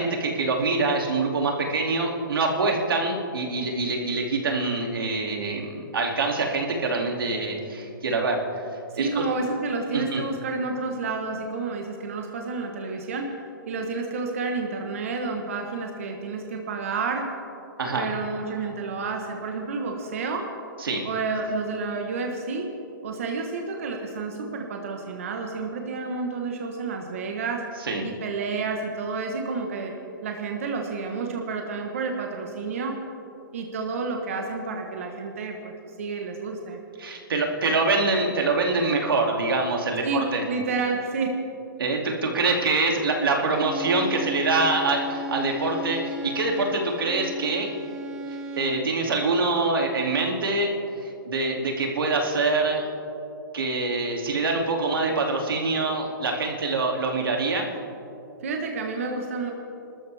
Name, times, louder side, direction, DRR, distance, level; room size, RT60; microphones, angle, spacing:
voice 1, 0.0-8.4 9.0-9.2 9.9-10.2 17.8-18.1 18.6-18.7 20.8-21.0 27.8-28.1 37.0-40.0 40.3-40.4 41.8-47.7 48.6-50.7 51.0-52.8 53.5-57.7, right 3 dB, 90° right, 1 dB, 2.6 m, -25 dB
voice 2, 8.9-13.3 13.7-17.3 17.9-20.5 21.0-22.7 23.0-27.6 28.0-29.9 30.2-33.0 33.5-35.7 36.0-36.8 40.0-41.3 58.4-59.5, right 4 dB, 40° right, 2 dB, 1.2 m, -30 dB
Bowed string instrument, 43.5-49.0, left 1 dB, 5° right, 0.4 m, -35 dB
26.5 x 13.5 x 3.5 m, 2.9 s
hypercardioid pair, 180°, 12 cm